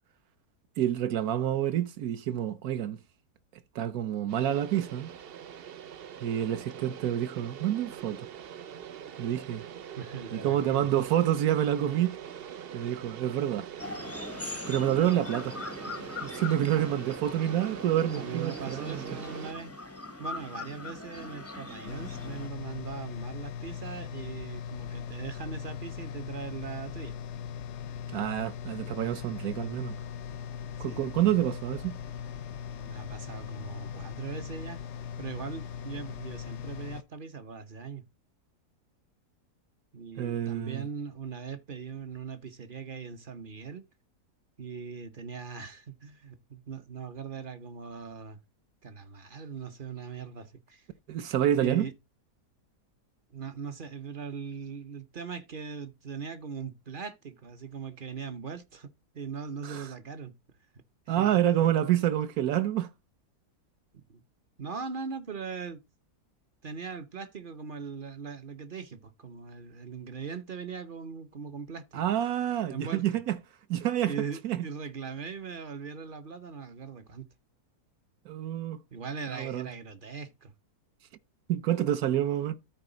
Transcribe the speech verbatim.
Y reclamamos a Uber Eats y dijimos, oigan, está como mala la pizza. Y el asistente dijo, manden foto. Le dije, ¿y cómo te mando fotos si ya me la comí? Y me dijo, es verdad. Pero me lo veo en la plata. Siendo que no le mandé foto ni nada, pudo haberme A mí me pasó eso una vez. Bueno, varias veces en el Papa John's me mandaban mal las pizzas y como que te dejan esa pizza y te traen la tuya. Ah, las de Papa John's son ricas al menos. ¿Cu Sí, cu ¿Cuándo te pasó eso? me ha pasado como cuatro veces ya. Pero igual yo, yo siempre pedí harta pizza por hace años. Y Eh, también una vez pedí en una pizzería que hay en San Miguel y tenía, no, no me acuerdo, era como calamar, no sé, una mierda así. ¿Sabor italiano? Y no, no sé, pero el, el tema es que tenía como un plástico, así como que venía envuelto y no, no se lo sacaron. Ah, era como la pizza congelada, ¿no? No, no, no, pero eh, tenía el plástico como el, la- la- lo que te dije, pues como el, el ingrediente venía con, como con plástico, Ah, ya, ya, envuelto. ya, ya, ya, Y, y caché. reclamé y me devolvieron la plata, no me acuerdo cuánto. Uh, Igual era, no, era pero grotesco. ¿cuánto te salió, más o menos?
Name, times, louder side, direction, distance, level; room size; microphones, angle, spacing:
voice 1, 0.8-3.0 3.7-5.1 6.2-8.2 9.2-9.6 10.3-12.2 12.7-13.7 14.7-15.6 16.2-19.0 28.1-30.0 30.8-32.0 40.2-40.9 51.1-51.9 59.6-59.9 61.1-62.9 71.9-73.4 73.7-74.1 74.4-74.6 78.3-78.8 79.3-79.7 81.5-82.5, right 11 dB, 65° right, 1.2 m, -28 dB
sound 1, 4.3-19.5, right 9 dB, 90° right, 0.5 m, -43 dB
voice 2, 10.0-10.9 16.7-16.9 18.1-19.7 20.2-27.2 30.9-31.1 32.8-34.8 35.2-38.0 39.9-43.8 44.6-48.4 48.8-50.9 51.6-51.9 53.3-60.3 61.1-61.7 64.1-64.2 64.6-65.8 66.6-72.0 72.7-73.2 74.1-77.3 78.9-80.5, right 6 dB, 45° right, 0.7 m, -40 dB
sound 2, 13.8-22.5, left 2 dB, 20° left, 0.3 m, -41 dB
sound 3, 21.9-37.0, left 8 dB, 65° left, 0.7 m, -39 dB
13.0 x 4.6 x 3.8 m
omnidirectional pair, 1.7 m